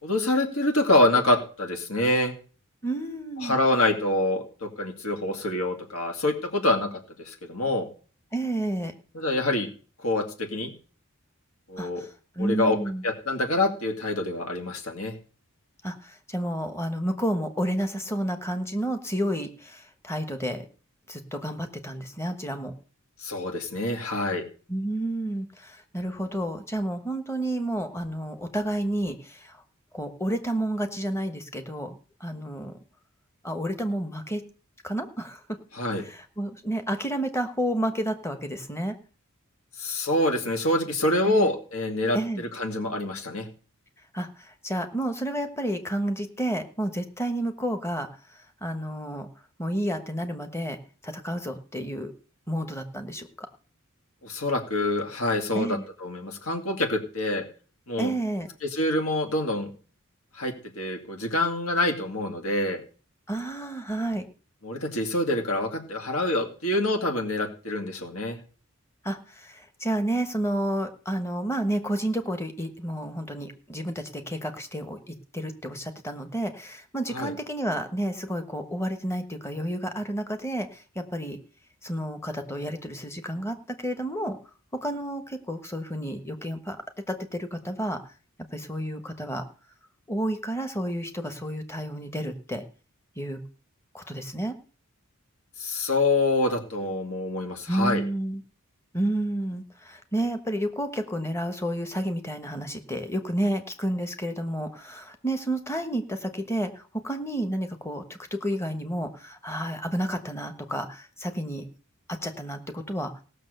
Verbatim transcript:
脅されてるとかはなかったですね。うーん。払わないとどっかに通報するよとか、そういったことはなかったですけども、ええええ。ただやはり高圧的に、あ、こう、うー俺が送ってん。やったんだからっていう態度ではありましたね。あ、じゃ、もう、あの、向こうも折れなさそうな感じの強い態度でずっと頑張ってたんですね、あちらも。そうですね、はい。うーん、なるほど。じゃあ、もうほんとにもう、あの、お互いに、こう、折れたもん勝ちじゃないですけど、あの、あ、折れたもん負けかな？はい。もうね、諦めた方負けだったわけですね。そうですね、正直それを、ええ、狙ってるええ。感じもありましたね。あ、じゃあ、もうそれはやっぱり感じて、もう絶対に向こうが、あの、もういいやってなるまで戦うぞっていうモードだったんでしょうか？おそらく、はい、そうだったええ。と思います。観光客って、ええもうスええ。ケジュールもどんどん入ってて、こう時間がないと思うので、ああ、はい。もう俺たち急いでるから分かったよ、払うよっていうのを多分狙ってるんでしょうね。あ、じゃあね、その、あの、まあね、個人旅行でいもうほんとに自分たちで計画してお行ってるっておっしゃってたので、ま、時はい。間的にはね、すごいこう追われてないっていうか余裕がある中で、やっぱりその方とやり取りする時間があったけれども、他の結構そういう風に予見をパーって立ててる方は、やっぱりそういう方が多いから、そういう人がそういう対応に出るっていうことですね。そうだとも思います。うーはい。ん。うーん。ね、やっぱり旅行客を狙うそういう詐欺みたいな話ってよくね、聞くんですけれども、ね、そのタイに行った先で、他に何かこうトゥクトゥク以外にも、ああ、危なかったなとか、詐欺に遭っちゃったなってことは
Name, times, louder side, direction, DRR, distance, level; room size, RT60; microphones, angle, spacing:
voice 1, 0.0-2.3 3.4-7.9 9.1-9.7 10.0-10.7 11.7-12.0 12.4-12.8 13.0-15.1 23.2-24.4 35.7-36.0 39.8-43.5 54.2-57.4 57.9-58.1 58.7-59.7 60.3-62.8 64.6-68.4 77.1-77.3 95.6-98.0, left 2 dB, 85° left, 4 dB, 2.6 m, -26 dB
voice 2, 2.8-3.5 8.3-8.9 11.8-13.0 15.8-20.7 21.1-22.7 24.7-29.6 29.9-32.8 33.4-34.4 34.8-35.6 36.0-38.9 41.2-41.5 42.1-42.4 44.1-49.3 49.6-50.8 51.0-52.1 52.5-53.5 55.5-55.9 58.0-58.5 63.3-64.2 69.0-81.4 81.8-84.4 84.7-86.8 87.1-88.0 88.5-89.4 90.1-92.6 93.2-93.4 93.9-94.6 97.7-98.4 98.9-108.0 108.3-111.7 112.1-113.1, right 1 dB, 10° left, 7 dB, 1.3 m, -30 dB
17.0 x 6.6 x 6.7 m, 0.39 s
head